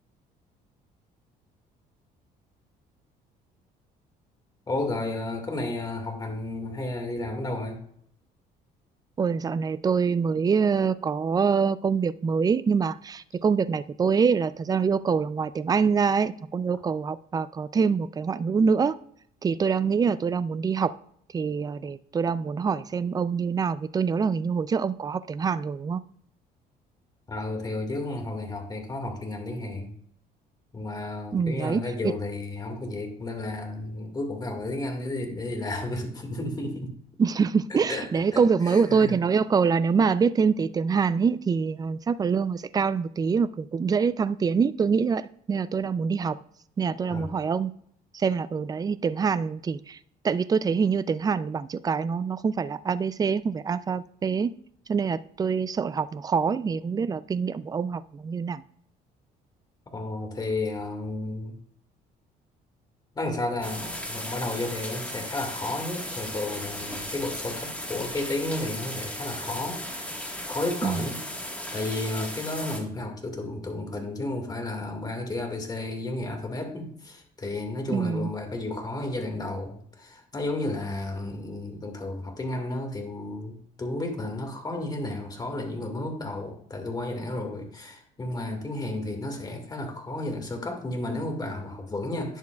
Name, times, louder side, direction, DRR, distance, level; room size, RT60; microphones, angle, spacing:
voice 1, 4.7-7.8 27.3-29.9 30.7-36.9 37.7-38.1 38.3-39.1 47.1-47.3 59.9-61.6 63.2-69.8 70.5-71.2 71.7-92.4, left 2 dB, 25° left, 3 dB, 1.9 m, -32 dB
voice 2, 9.2-19.0 19.4-20.9 21.3-26.0 31.3-31.8 37.2-46.4 46.8-47.7 48.1-50.0 50.2-54.5 54.9-58.6 70.8-71.1 77.9-78.3, right 5 dB, 20° right, 15 dB, 0.3 m, -25 dB
sound 1, 63.6-72.8, left 1 dB, 10° left, 1.5 m, -36 dB
10.5 x 7.1 x 2.3 m, 0.65 s
cardioid pair, 110°, 17 cm